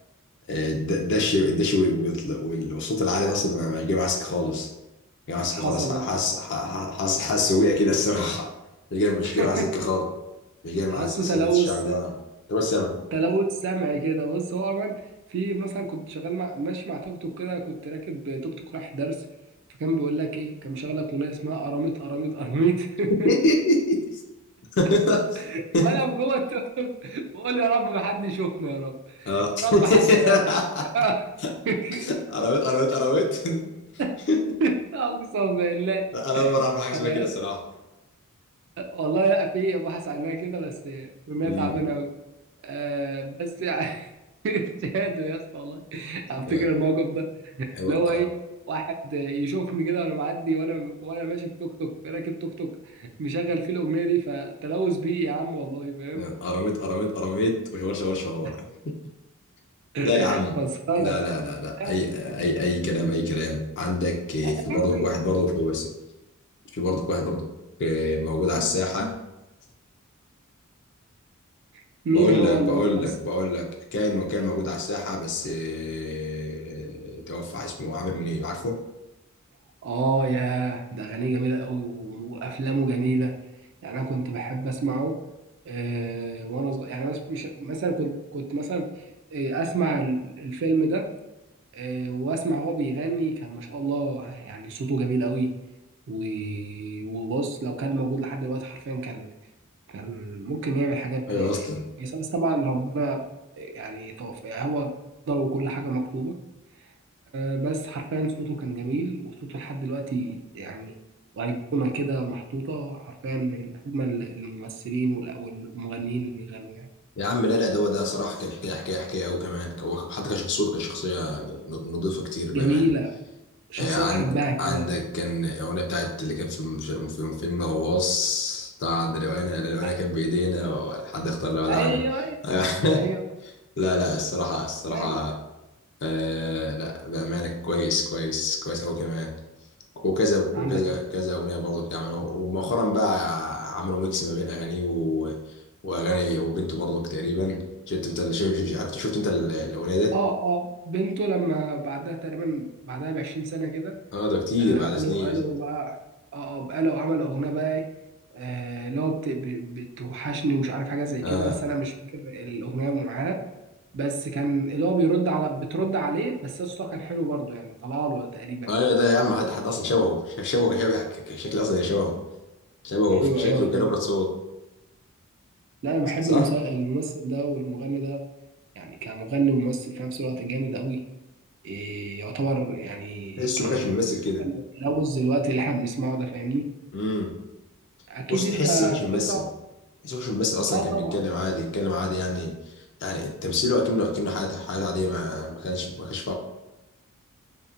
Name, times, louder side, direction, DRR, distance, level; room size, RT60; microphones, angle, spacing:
voice 1, 0.5-4.7 5.3-8.5 8.9-10.0 10.6-12.1 12.5-13.0 23.1-24.2 24.8-25.4 25.7-26.0 29.3-30.9 31.4-31.5 32.0-33.7 34.3-34.4 36.1-37.6 41.4-41.7 46.5-46.6 47.7-48.2 56.1-58.6 60.0-60.5 60.9-65.9 66.7-67.5 67.8-69.1 72.1-78.8 101.3-101.8 117.2-122.9 123.8-124.3 124.6-132.0 132.4-133.1 133.8-135.4 136.0-139.3 140.0-145.4 145.8-150.1 154.1-155.4 161.2-161.6 168.7-172.2 172.8-174.3 176.2-176.5 183.4-184.5 186.9-187.3 188.3-189.4 190.0-192.5 193.0-196.3, left 2 dB, 55° left, 3 dB, 0.4 m, -26 dB
voice 2, 5.5-6.0 9.4-9.6 10.9-12.0 13.1-15.0 15.3-19.2 19.8-23.3 25.5-29.3 29.6-30.4 30.9-31.3 31.7-32.1 34.0-34.1 34.6-36.0 36.3-36.5 36.9-37.3 38.8-42.1 42.6-44.1 44.4-47.2 47.6-48.3 48.7-56.3 59.9-61.2 61.8-62.0 64.4-65.1 72.0-73.1 79.8-83.3 83.8-85.2 85.7-88.9 89.3-91.1 91.7-95.5 96.1-99.3 99.9-101.5 102.0-103.2 103.6-104.9 105.3-106.4 107.3-110.9 111.4-116.9 122.5-123.1 123.7-124.9 131.7-132.4 132.9-133.2 134.9-135.2 140.5-140.8 150.1-153.9 154.6-156.0 156.3-157.9 158.3-163.4 163.9-168.7 173.1-173.9 175.8-178.2 178.8-181.0 181.6-184.0 184.4-186.7 188.1-189.5 190.7-191.2, right 3 dB, 55° right, 4 dB, 0.3 m, -28 dB
2.7 x 2.0 x 2.4 m, 0.97 s
head